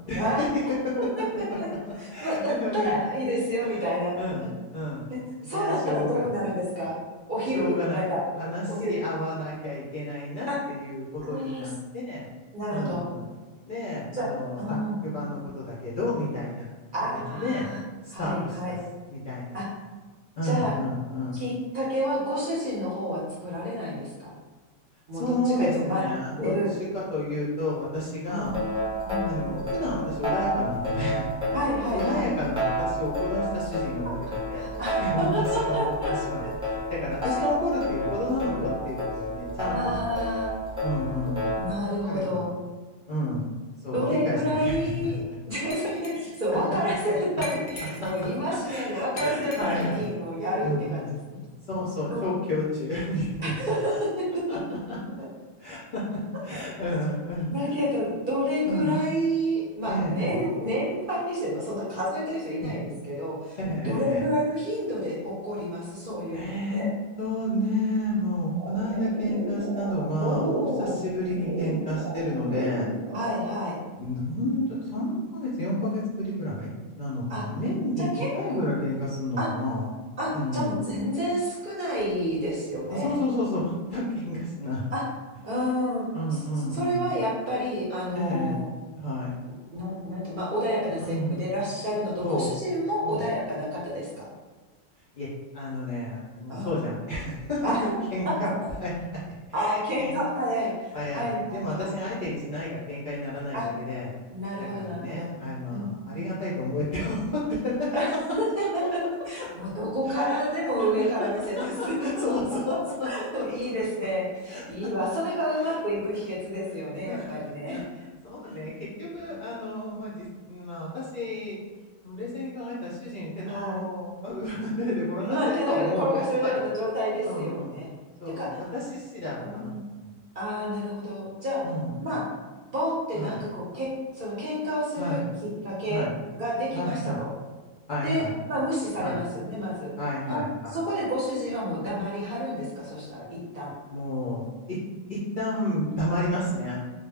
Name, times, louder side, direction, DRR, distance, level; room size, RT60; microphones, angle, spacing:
voice 1, 0.1-0.9 1.3-1.4 1.7-1.8 2.1-2.9 3.7-3.9 4.1-4.5 4.7-5.0 5.5-6.2 7.5-8.1 8.4-12.2 12.7-13.2 13.7-14.8 15.0-16.7 17.1-17.7 18.0-18.8 19.1-19.6 20.4-21.4 25.1-26.5 26.9-28.5 29.3-31.3 31.9-34.6 35.0-35.3 35.6-40.1 40.8-41.5 42.0-42.4 43.1-43.4 43.8-45.1 48.4-50.0 50.6-51.1 51.7-53.5 54.5-55.2 55.6-57.8 58.7-59.0 59.9-60.3 62.6-62.7 63.6-64.2 66.3-66.8 67.2-72.8 74.0-79.9 80.3-80.8 82.9-83.6 83.9-84.8 85.5-85.6 86.1-87.0 88.1-88.6 88.9-89.4 91.1-91.4 92.2-92.5 93.0-93.2 95.1-95.3 95.5-98.5 98.8-98.9 99.5-100.2 100.6-104.1 104.6-107.9 110.0-110.2 110.7-111.3 111.6-113.4 114.5-114.6 115.5-115.8 117.0-117.3 117.7-121.6 122.0-126.6 127.2-127.7 128.2-129.8 131.6-132.1 133.1-133.4 135.0-135.3 135.9-136.1 136.7-137.2 137.9-138.3 139.0-139.2 140.0-140.8 143.9-144.8 145.1-146.8, left 1 dB, 55° left, -8 dB, 0.5 m, -31 dB
voice 2, 1.1-1.7 2.0-4.5 5.1-7.0 7.3-8.2 8.7-8.9 10.5-10.6 11.2-11.7 12.5-13.1 14.1-14.3 14.6-15.3 16.9-17.8 18.1-18.8 19.5-19.7 20.4-20.8 21.3-24.3 25.1-26.0 26.4-26.7 28.2-28.5 29.1-29.4 31.5-32.3 34.5-36.5 39.6-40.5 41.6-42.5 43.9-45.2 45.5-51.0 51.3-51.4 52.1-52.3 53.4-54.4 55.1-55.3 56.4-56.5 57.5-63.6 63.8-66.9 70.2-71.0 73.1-73.8 77.3-77.4 78.0-78.3 78.6-78.7 79.4-79.5 80.2-83.2 84.9-85.1 85.4-86.1 86.7-88.6 89.7-94.3 96.5-96.7 97.6-97.9 98.2-98.7 99.5-102.0 103.5-103.7 104.3-105.3 105.7-106.2 107.9-108.1 108.6-112.8 113.0-117.8 118.4-118.6 119.2-119.4 123.4-123.8 125.3-127.9 128.4-128.6 129.4-129.9 130.3-131.6 132.0-132.3 132.7-135.2 135.6-136.0 136.3-137.3 138.0-139.9 140.3-140.4 140.7-143.7, equal, 50° right, -7 dB, 0.7 m, -29 dB
sound 1, 28.4-41.8, equal, 5° right, 0.4 m, -30 dB
Glass, 45.7-46.5 47.4-48.4 49.2-50.1, left 1 dB, 90° left, 1.0 m, -40 dB
sound 2, 68.5-73.6, right 2 dB, 90° right, 1.0 m, -34 dB
2.2 x 2.0 x 3.3 m, 1.3 s
omnidirectional pair, 1.3 m